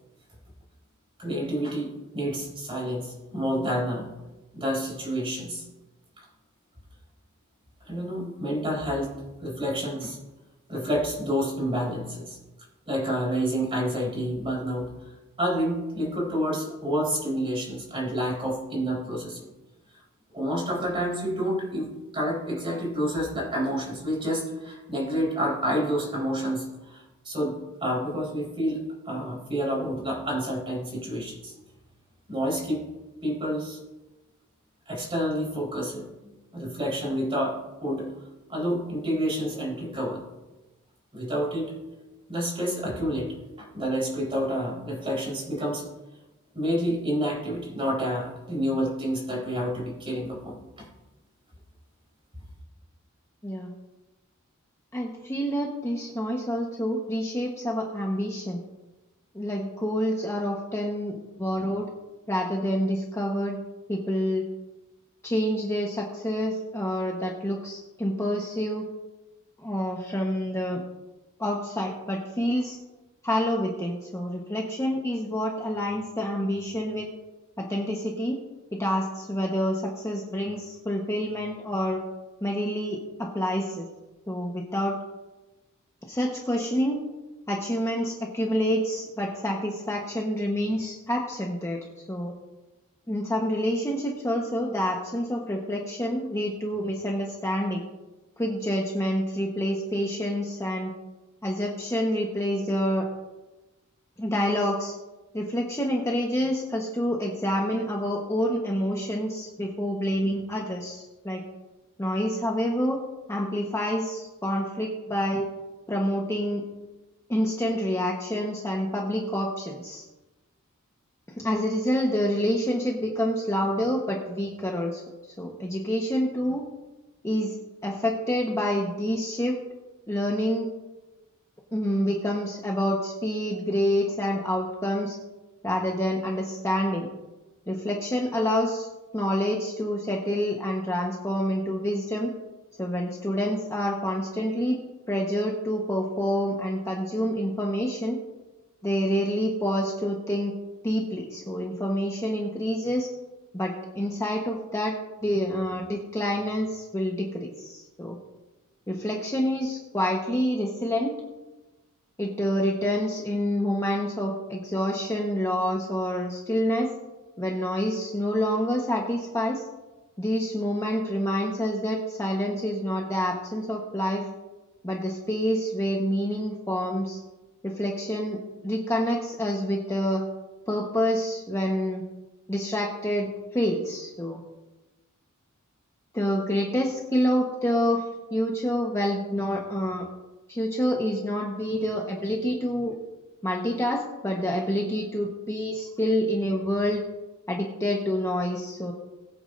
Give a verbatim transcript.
Creativity needs silence more than uh, the situations. And you know, mental health reflections reflects those imbalances, like uh, rising anxiety, burnout, are linked linked towards overstimulations and lack of inner processing. Most of the times, we don't if- correct exactly process the emotions. We just neglect or hide those emotions. So, uh, because we feel uh, fear about the uncertain situations, noise keep people externally focused. Reflection without would allow integrations and recover. Without it, the stress accumulate. The rest without uh, reflections becomes merely inactivity, not a renewal things that we have to be caring upon. Yeah. I feel that this noise also reshapes our ambition. Like goals are often borrowed rather than discovered. People change their success or that looks impulsive or from the outside but feels hollow within. So, reflection is what aligns the ambition with authenticity. It asks whether success brings fulfillment or merely applies it. So, without such questioning, achievements accumulates but satisfaction remains absent there. So, in some relationships also, the absence of reflection lead to misunderstanding. Quick judgments replace patience and assumption replace the dialogues. Reflection encourages us to examine our own emotions before blaming others. Like noise, however, amplifies conflict by promoting instant reactions and public options. As a result, the relationship becomes louder but weaker also. So, education too is affected by this shift. Learning mm, becomes about speed, grades, and outcomes rather than understanding. Reflection allows knowledge to settle and transform into wisdom. So, when students are constantly pressured to perform and consume information, they rarely pause to think deeply. So, information increases, but inside of that, the uh, decliners will decrease. So, reflection is quietly resilient. It uh, returns in moments of exhaustion, loss, or stillness when noise no longer satisfies. This moment reminds us that silence is not the absence of life, but the space where meaning forms. Reflection reconnects us with the purpose when distracted fades. So, the greatest skill of the future, well, not uh, future is not be the ability to multitask, but the ability to be still in a world addicted to noise. So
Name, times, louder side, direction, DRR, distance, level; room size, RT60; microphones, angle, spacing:
voice 1, 1.2-4.1 4.5-5.6 6.2-6.3 7.8-9.1 9.4-10.2 10.7-12.4 12.9-14.9 15.4-19.5 20.3-31.5 32.3-32.9 33.2-33.8 34.9-38.1 38.5-40.2 41.1-41.8 42.3-45.8 46.5-50.9, equal, 25° right, -2 dB, 4.2 m, -29 dB
voice 2, 54.9-58.6 59.3-61.8 62.3-63.6 63.9-64.4 65.2-68.9 69.6-70.8 71.4-72.8 73.2-77.1 77.6-78.4 78.7-82.0 82.4-83.9 84.3-85.0 86.0-87.0 87.5-92.3 93.1-97.8 98.4-100.9 101.4-103.1 104.2-104.9 105.3-111.4 112.0-113.0 113.3-115.5 115.9-116.6 117.3-120.0 121.4-125.0 125.4-126.6 127.2-127.5 127.8-129.6 130.1-130.7 131.7-135.2 135.6-137.1 137.7-138.9 139.1-142.3 142.8-144.8 145.1-148.2 148.8-150.5 150.8-153.1 153.5-158.2 158.9-161.1 162.2-166.9 167.4-169.6 170.2-174.3 174.8-177.2 177.6-180.2 180.7-182.0 182.5-184.4 186.1-188.0 188.3-190.1 190.5-193.0 193.4-197.0 197.5-198.9, equal, 15° left, -1 dB, 1.2 m, -27 dB
20.5 x 8.8 x 2.6 m, 1.1 s
head